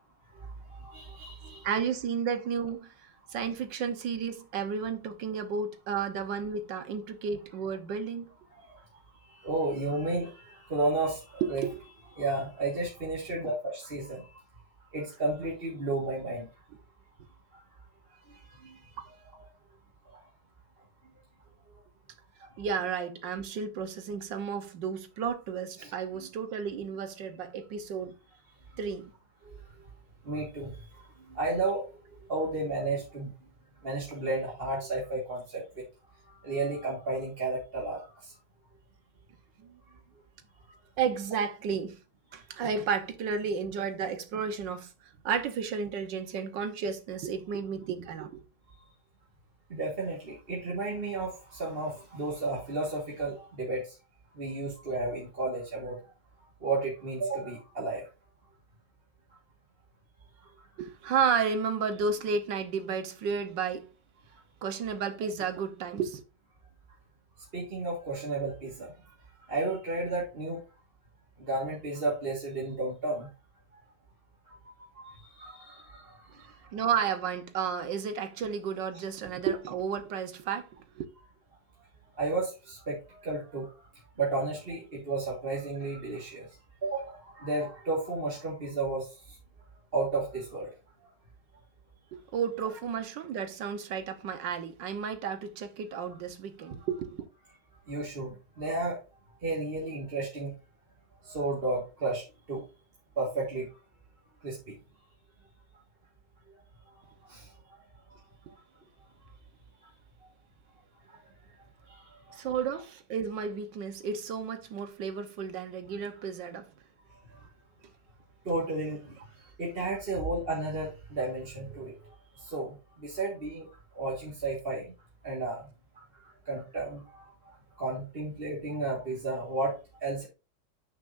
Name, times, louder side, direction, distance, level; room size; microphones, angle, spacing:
voice 1, 0.3-1.7 8.5-9.0 9.3-11.6 12.2-14.3 14.9-16.5 17.5-17.6 18.3-18.8 19.3-19.4 20.1-20.2 25.8-26.3 29.4-29.6 30.2-31.0 31.3-31.9 32.3-33.3 33.8-35.8 36.2-38.3 49.7-54.0 54.4-56.0 56.6-58.1 60.4-60.5 67.5-68.9 69.5-70.6 71.4-73.3 74.8-76.5 82.2-83.7 84.2-86.5 86.8-89.4 89.9-90.7 96.7-96.8 97.9-99.0 99.4-100.5 101.2-102.6 103.2-103.7 104.4-104.7 107.3-107.5 111.1-111.2 111.9-112.4 117.3-117.5 118.5-121.9 122.4-124.9 125.2-125.7 126.0-130.3, right 2 dB, 35° right, 1.9 m, -33 dB
voice 2, 1.6-8.3 11.4-11.8 22.6-28.1 28.8-29.1 39.6-39.7 41.0-42.0 42.3-44.9 45.2-48.4 60.8-63.9 64.6-66.2 76.4-80.7 80.9-81.1 92.1-97.3 112.3-116.7, right 6 dB, 80° right, 1.7 m, -32 dB
9.1 x 6.6 x 2.6 m
omnidirectional pair, 1.9 m